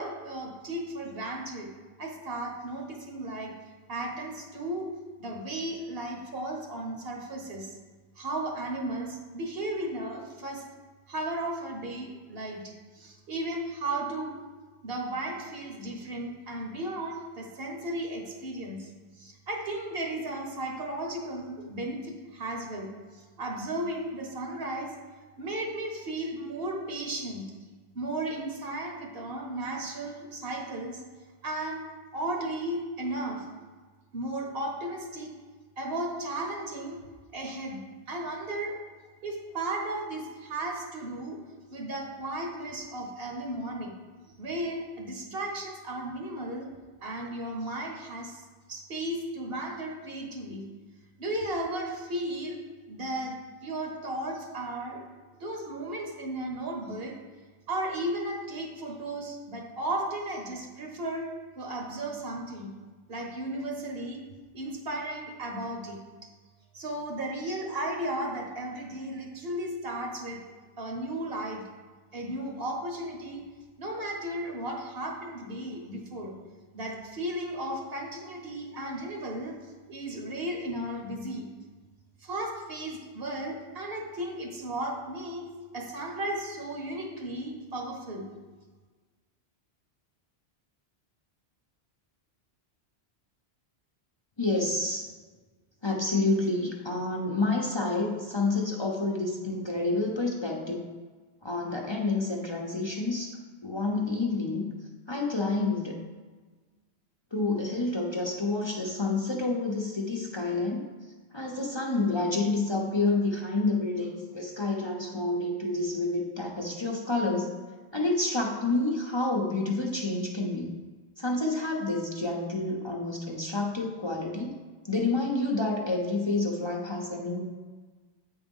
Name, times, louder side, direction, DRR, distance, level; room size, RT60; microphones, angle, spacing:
voice 1, 0.0-1.7 2.0-3.5 3.9-7.8 8.2-10.7 11.1-14.4 14.8-18.9 19.2-25.0 25.4-27.5 27.9-31.0 31.4-33.5 34.1-35.3 35.8-37.0 37.3-38.8 39.2-41.4 41.7-43.9 44.4-46.7 47.0-48.4 48.7-50.6 51.2-52.6 52.9-55.0 55.4-57.2 57.7-62.8 63.1-64.2 64.5-66.0 66.7-70.5 70.8-71.7 72.1-73.4 73.8-76.4 76.7-79.6 79.9-81.5 82.2-85.5 85.7-88.3, right 1 dB, 65° right, 1 dB, 1.3 m, -35 dB
voice 2, 94.4-95.1 95.8-100.8 101.4-103.4 103.6-104.7 105.1-106.0 107.3-110.8 111.3-117.5 117.9-120.7 121.2-124.5 124.9-127.4, left 2 dB, 30° left, -2 dB, 0.7 m, -29 dB
8.3 x 3.7 x 5.3 m, 1.4 s
omnidirectional pair, 1.1 m